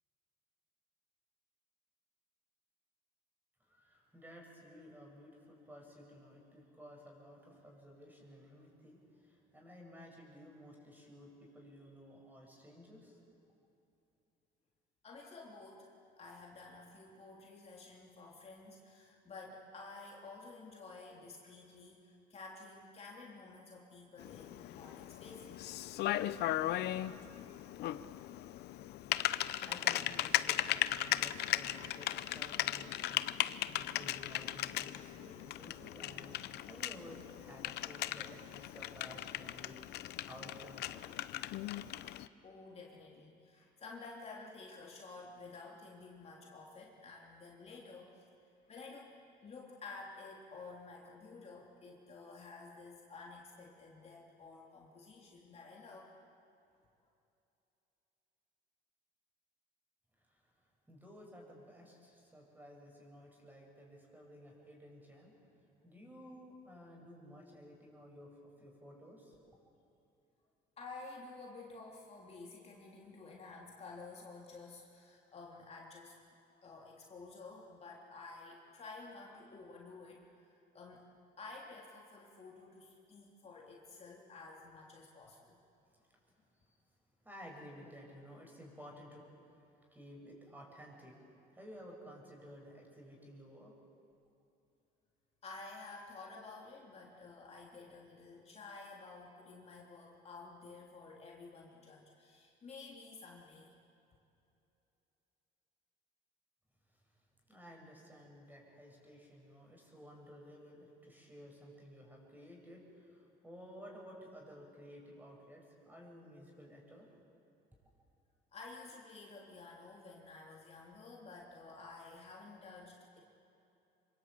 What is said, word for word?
That's really a beautiful pursuit, you know. It requires a lot of observation and empathy. And I imagine you mostly shoot people you know or strangers. A mix of both. I have done a few poetry sessions for friends, but I also enjoy discreetly capturing candid moments of people in public spaces. Slightly far away. Mm. I can imagine the challenge just trying to get a shot of everything into without making it too scary. Have you ever had a shoot that actually surprised you with how it turned out? Oh, definitely. Sometimes I will take a shot without thinking much of it, and then later, when I look, look at it on my computer, it uh, has this unexpected depth or composition that I love. Those are the best surprises, you know, it's like uh, discovering a hidden gem. Do you uh, do much editing of your, of your photos? I do a bit of uh, basic editing to enhance colors or just um, adjust uh, exposure, but I try not to overdo it. Um, I prefer for the photo to speak for itself as much as possible. I agree with that, you know, it's important to keep it authentic. Have you ever considered exhibiting your work? I have thought about it, but uh, I get a little shy about putting my work out there for everyone to judge. Maybe someday. I understand that hesitation, you know, it's vulnerable to share something you have created. Or what about other creative outlets? Are you musical at all? I used to play the piano when I was younger, but uh, I haven't touched it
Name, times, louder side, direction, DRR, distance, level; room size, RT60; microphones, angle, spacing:
voice 1, 3.6-13.2 29.0-41.0 60.2-60.5 60.9-65.3 65.8-69.4 85.9-86.1 86.5-86.8 87.2-91.2 91.5-93.8 106.9-107.0 107.5-117.2, equal, 10° right, -1 dB, 7.6 m, -54 dB
voice 2, 15.0-15.9 16.2-25.7 42.4-48.2 48.7-49.1 49.4-56.1 70.8-76.2 76.6-80.2 80.5-81.1 81.4-85.6 95.4-103.7 118.5-123.2, left 3 dB, 40° left, -2 dB, 3.3 m, -52 dB
Typing, 24.2-42.3, left 14 dB, 75° left, 0.8 m, -37 dB
26.5 x 25.0 x 8.5 m, 2.8 s
cardioid pair, 110°, 17 cm